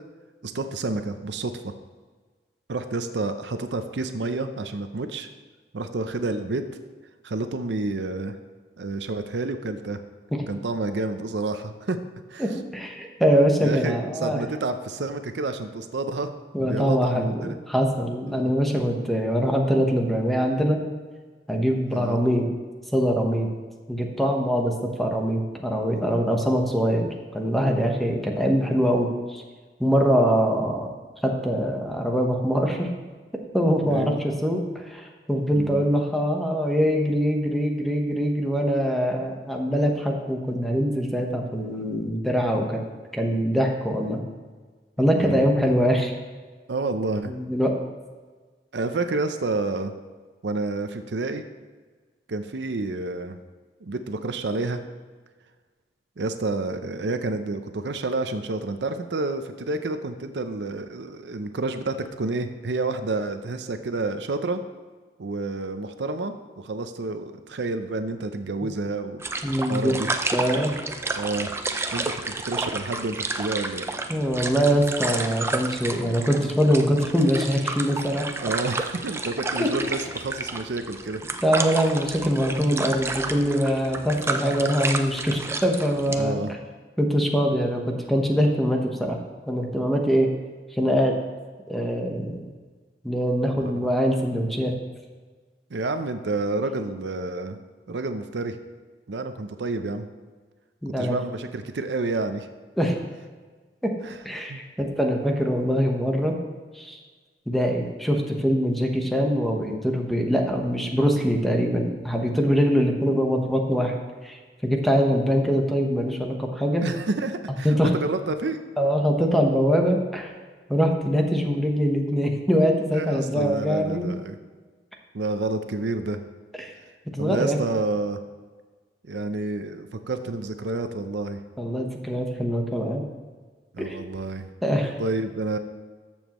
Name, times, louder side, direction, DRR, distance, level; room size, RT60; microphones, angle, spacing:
voice 1, 0.4-1.7 2.7-5.3 5.7-6.6 7.2-8.4 8.8-10.0 10.5-12.0 12.3-12.5 13.6-16.3 16.7-17.6 18.3-18.5 21.9-22.2 33.9-34.2 35.5-35.8 45.2-45.7 46.7-47.3 48.7-49.9 50.4-51.4 52.3-53.4 53.8-54.8 56.2-64.6 65.2-69.2 69.7-70.1 71.2-71.5 71.9-73.9 78.4-81.2 86.2-86.5 93.6-93.9 95.7-97.6 97.9-98.6 99.1-100.1 101.0-102.5 104.0-104.1 104.5-104.6 116.8-118.6 122.9-124.4 125.1-126.2 127.2-128.2 129.0-131.4 133.7-134.5 135.0-135.6, right 3 dB, 80° right, 9 dB, 0.6 m, -29 dB
voice 2, 12.4-14.4 16.5-20.8 21.5-22.5 22.9-23.5 23.9-24.7 25.0-27.1 27.3-29.4 29.8-30.9 31.2-32.9 33.5-42.8 43.1-44.2 45.0-46.1 47.3-47.7 69.4-70.0 70.3-70.8 74.1-78.3 79.6-79.7 81.4-86.4 87.0-89.2 89.5-90.3 90.7-91.1 91.7-92.5 93.0-94.7 100.8-101.2 102.8-103.0 103.8-103.9 104.2-106.4 106.7-107.0 107.5-113.9 114.2-116.9 117.6-117.9 118.8-120.3 120.7-124.1 126.6-126.7 127.1-127.6 131.6-133.1 133.8-134.0 134.6-134.9, equal, ahead, 1 dB, 1.0 m, -23 dB
sound 1, 69.2-86.2, right 3 dB, 15° right, 0.5 m, -31 dB
13.0 x 7.2 x 3.1 m, 1.4 s
head